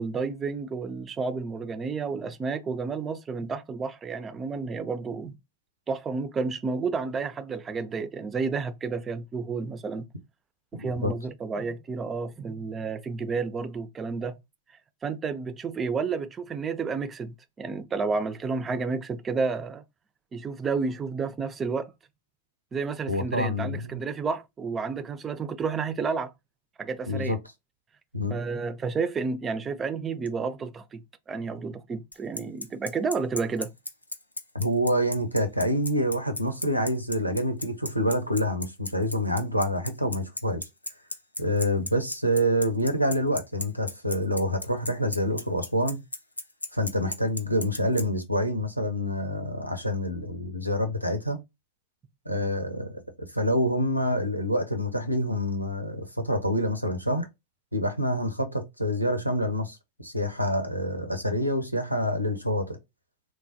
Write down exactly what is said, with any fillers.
والدايفنج والشعاب المرجانية والأسماك وجمال مصر من تحت البحر. يعني عموما هي برضو تحفة، ممكن مش موجودة عند أي حد الحاجات ديت، يعني زي دهب كده فيها البلو هول مثلا، وفيها مناظر طبيعية كتيرة اه في ال- في الجبال برضو والكلام ده. فأنت بتشوف إيه، ولا بتشوف إن هي تبقى ميكسد؟ يعني أنت لو عملت لهم حاجة ميكسد كده يشوف ده ويشوف ده في نفس الوقت، زي مثلا هو اسكندرية، أنت عندك طبعا اسكندرية في بحر وعندك في نفس الوقت ممكن تروح ناحية القلعة، حاجات أثرية. بالظبط. ف- مم. فشايف ان يعني شايف انهي بيبقى افضل تخطيط، انهي افضل تخطيط، يعني تبقى كده ولا تبقى كده؟ هو يعني ك... كأي واحد مصري عايز الأجانب تيجي تشوف البلد كلها، مش مش عايزهم يعدوا على حتة وما يشوفوهاش. آه، بس آه، بيرجع للوقت. يعني انت في لو هتروح رحلة زي الأقصر وأسوان، فانت محتاج مش أقل من أسبوعين مثلا آه، عشان ال- الزيارات بتاعتها. آه، فلو هم ال- الوقت المتاح ليهم آه، فترة طويلة مثلا شهر، يبقى احنا هنخطط زيارة شاملة لمصر، سياحة آه، أثرية وسياحة للشواطئ.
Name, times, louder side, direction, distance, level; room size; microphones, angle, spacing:
voice 1, 0.0-5.4 5.9-10.1 10.7-14.4 15.0-19.8 20.3-21.9 22.7-26.3 26.8-27.4 28.3-31.0 31.3-33.7, right 4 dB, 20° right, 0.4 m, -31 dB
voice 2, 10.7-11.1 23.1-24.0 27.1-27.4 28.1-28.4 34.5-40.6 41.4-46.0 46.7-51.4 52.3-53.0 53.3-57.3 57.7-62.8, equal, 90° right, 0.5 m, -27 dB
Bicycle, 32.1-48.0, left 2 dB, 85° left, 0.4 m, -33 dB
3.1 x 2.1 x 2.5 m
figure-of-eight pair, 90°, 0 cm